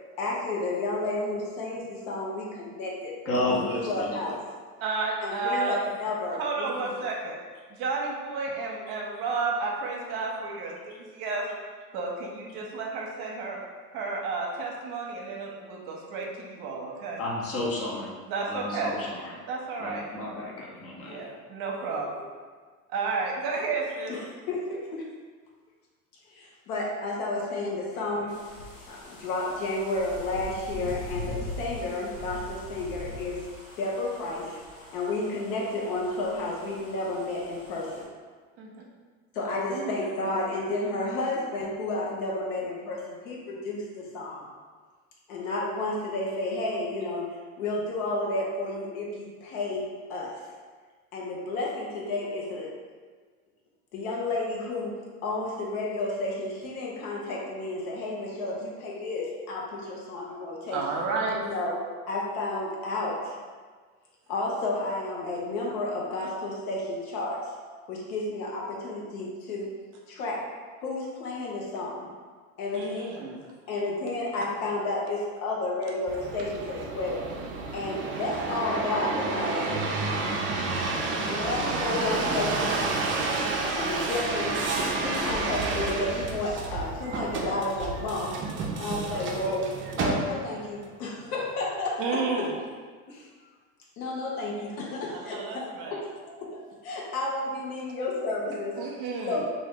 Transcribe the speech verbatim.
Actually, the young lady who sings the song, we connected. God bless them. Uh, uh, hold on one second. Johnny Point and, and Rob, I praise God for your enthusiasm, but can you just let her say her her uh, testimony, and then we'll go straight to you all, okay? I'm so sorry. That's I'm okay. So sorry. That's all right. My bad. My bad. Yeah, no problem. All right, go ahead, sis. But as I was saying, the song dropped January of last year, and the singer, gospel singer, is Deborah Price, and we connected on Clubhouse. We never met in person. Mm-hmm. So I just thank God. And then her husband, who I've never met in person, he produced the song. And not once did they say, hey, you know, we'll do all of that for you if you pay us. And the blessing today is that the young lady who owns the radio station, she didn't contact me and say, hey, Michelle, if you pay this, I'll put your song in rotation. All right. No, I found out. Also, I am a member of Gospel Station Charts, which gives me an opportunity to track who's playing the song. And then, and then I found out this other radio station as well. And that's all God. No, no, thank you. I won't be needing your services. Mm-hmm. So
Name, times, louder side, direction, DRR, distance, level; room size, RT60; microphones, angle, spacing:
voice 1, 0.2-3.1 3.4-4.4 5.2-6.9 21.1-21.2 24.1-24.2 24.5-25.1 26.3-28.4 28.9-33.4 33.8-34.6 34.9-38.0 39.3-43.8 44.1-44.5 45.3-49.8 50.1-50.3 51.1-52.7 53.9-55.0 55.2-60.8 61.4-61.8 62.1-63.3 64.3-67.4 67.9-69.7 70.1-70.4 70.8-72.1 72.6-73.1 73.7-77.3 77.7-79.7 81.1-82.7 83.7-84.6 85.0-88.4 88.8-92.5 93.1-93.3 94.0-95.6 95.9-96.0 96.4-98.7 99.3-99.4, left 2 dB, 65° left, -3 dB, 1.0 m, -31 dB
voice 2, 3.2-4.3 17.2-18.1 18.5-19.3 19.8-21.2, left 1 dB, 30° left, -3 dB, 0.9 m, -31 dB
voice 3, 4.8-6.0 6.4-7.4 7.7-11.6 11.9-13.6 13.9-17.2 18.3-18.9 19.5-20.0 21.0-22.3 22.9-24.1 38.6-38.9 39.7-40.0 40.3-40.4 60.7-61.4 72.7-73.4 73.7-73.8 92.0-92.5 95.1-96.0 98.8-99.4, right 3 dB, 50° right, -1 dB, 0.8 m, -32 dB
cricket in field, 28.3-38.0, left 1 dB, 90° left, 0.9 m, -42 dB
sound 1, 76.1-90.6 91.2-91.7, right 3 dB, 25° right, 0.5 m, -30 dB
2.8 x 2.6 x 3.5 m, 1.5 s
hypercardioid pair, 90°, 45 cm